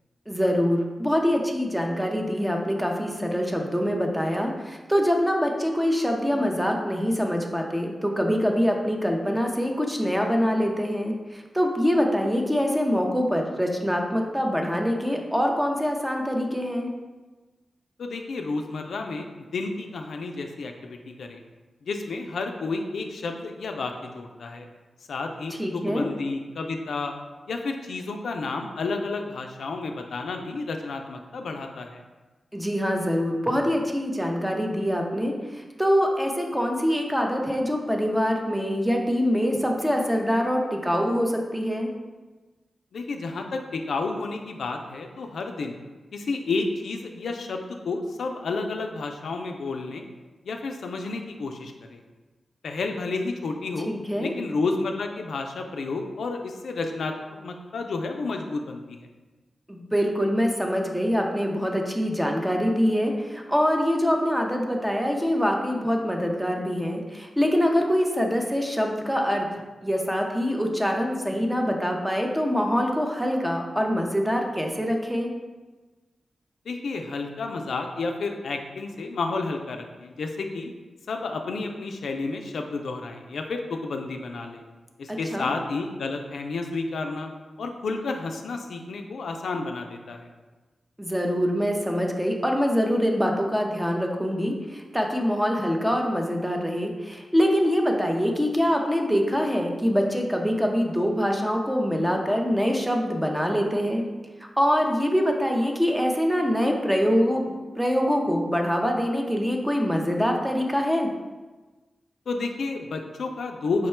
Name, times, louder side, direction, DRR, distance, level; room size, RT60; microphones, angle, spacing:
voice 1, 0.3-16.9 25.6-26.1 32.5-41.9 53.9-54.3 59.7-69.5 69.8-75.3 85.1-85.5 91.0-104.1 104.6-111.1, equal, 5° right, 2 dB, 0.5 m, -24 dB
voice 2, 18.0-21.4 21.8-24.7 25.1-27.1 27.5-32.0 42.9-45.7 46.1-50.1 50.4-52.0 52.6-53.9 54.2-59.0 76.7-80.7 81.1-84.6 85.0-87.3 87.6-90.3 112.3-113.9, left 3 dB, 85° left, 4 dB, 0.4 m, -31 dB
4.6 x 2.2 x 4.3 m, 1.2 s
wide cardioid pair, 105°, 0 cm